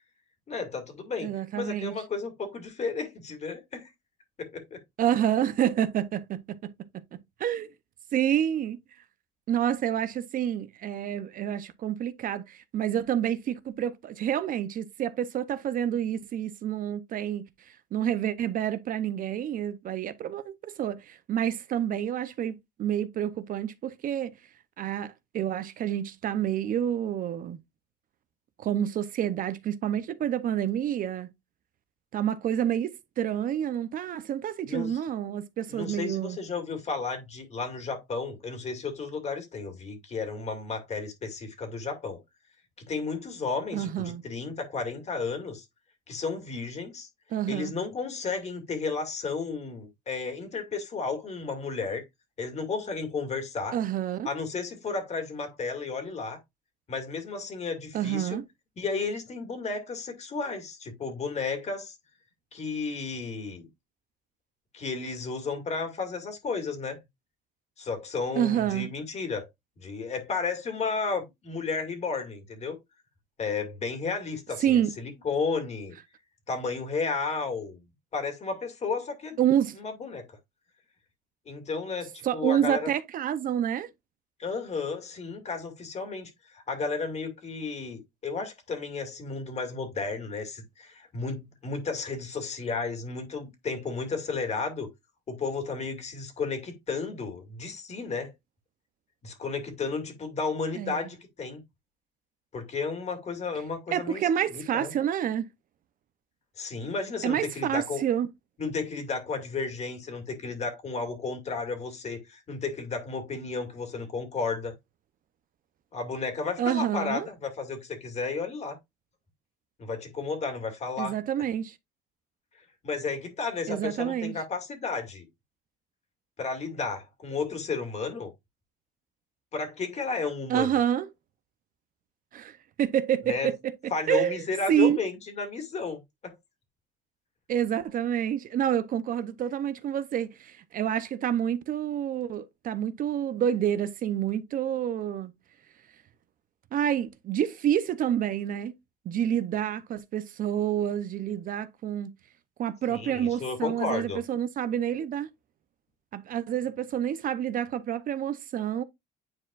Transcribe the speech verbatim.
Né, tá tudo bem. Mas aqui é uma Exatamente. coisa um pouco diferente, né. Aham. Sim. Nossa, eu acho assim, eh, eu acho complicado, mas eu também fico preocupa realmente, se a pessoa está fazendo isso e isso não tem não reverbera para ninguém, eh, aí é problema da pessoa. Mas também eu acho meio meio preocupante, porque, ah, eu acho que a gente está meio como sociedade, principalmente depois da pandemia, tá uma coisa meio estranha, não tá? Você não tá Não sentindo s não? As pessoas não sei se meio você já ouviu falar de lá no Japão, eu não sei se outros lugares têm, eu vi que era uma matéria específica do Japão, que tem muitos homens, tipo, de Aham. trinta, quarenta anos, que são virgens, eles Aham. não conseguem ter relação, eh, interpessoal com uma mulher, eles não conseguem conversar, a Aham. não ser se for atrás de uma tela e olhe lá, mas mesmo assim é difícil. Aham. E aí eles têm bonecas sexuais, tipo, bonecas que que eles usam pra fazer essas coisas, né. Só que são de Aham. mentira, de eh, parece uma mulher reborn, entendeu. É bem realista, assim, é Sim. silicone, tamanho real, parece uma pessoa, só que Uns uma boneca. Então, né, Só tipo, a uns galera até casam, né. Aham, sim, casa oficialmente. A galera meio que eu acho que também esse mundo mais moderno, né, esse mui muitas redes sociais, muito tempo muito acelerado, o povo tá meio que se desconectando de si, né. Desconectando, tipo, da É. humanidade que tem. Porque é uma coisa é uma É, coisa meio porque é mais esquisita, né. fácil, né. Sim, imagina É você não ter mais que lidar com fácil. não ter que lidar com a divergência, não ter que lidar com algo contrário a você, não ter que lidar com uma opinião que você não concorda. A boneca vai ficar lá Aham. parada, vai fazer o que você quiser e olhe lá. Não vai te incomodar, não vai falar. Exatamente. Mas é aí que tá, né, se a pessoa não tem Exatamente. capacidade pra lidar com outro ser humano pra que que ela é um humano? Aham. Né, falhou Sim. miseravelmente na missão. Exatamente. Não, eu concordo totalmente com você. Eu acho que tá muito tá muito doideira, assim, muito ai, difícil também, né, de lidar com as pessoas, de lidar com com a própria Sim, isso eu emoção, às vezes a concordo. pessoa não sabe nem lidar. A às vezes a pessoa nem sabe lidar com a própria emoção.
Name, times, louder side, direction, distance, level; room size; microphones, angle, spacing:
voice 1, 0.5-3.9 4.4-4.8 34.6-35.0 35.7-42.2 42.9-45.7 46.1-47.1 47.5-52.0 52.4-53.8 54.2-56.4 56.9-58.4 58.8-62.0 62.5-63.7 64.7-67.0 67.8-69.5 69.8-72.8 73.4-76.0 76.5-77.8 78.1-79.4 79.8-80.4 81.5-82.9 84.4-94.9 95.3-98.3 99.2-101.6 102.5-104.2 104.5-104.9 106.6-108.0 108.6-114.7 115.9-118.8 119.8-121.2 122.5-125.3 126.4-128.3 129.5-130.7 133.3-133.5 133.9-136.4 152.9-154.2, left 4 dB, 40° left, 2.3 m, -33 dB
voice 2, 1.2-1.9 5.0-6.7 7.4-7.7 8.1-8.8 9.5-17.5 17.9-24.3 24.8-27.6 28.6-31.3 32.1-36.4 43.7-44.2 47.3-47.7 53.7-54.3 57.9-58.4 68.4-68.9 74.6-74.9 79.4-79.8 82.2-83.9 100.8-101.1 103.9-105.5 107.2-108.3 116.6-117.3 121.0-121.8 123.7-124.4 130.5-131.1 132.3-133.6 134.1-134.4 134.7-135.0 137.5-145.3 146.7-148.7 149.1-152.1 152.6-155.3 156.1-158.8, right 10 dB, 55° right, 0.7 m, -28 dB
9.5 x 4.5 x 2.4 m
cardioid pair, 110°, 17 cm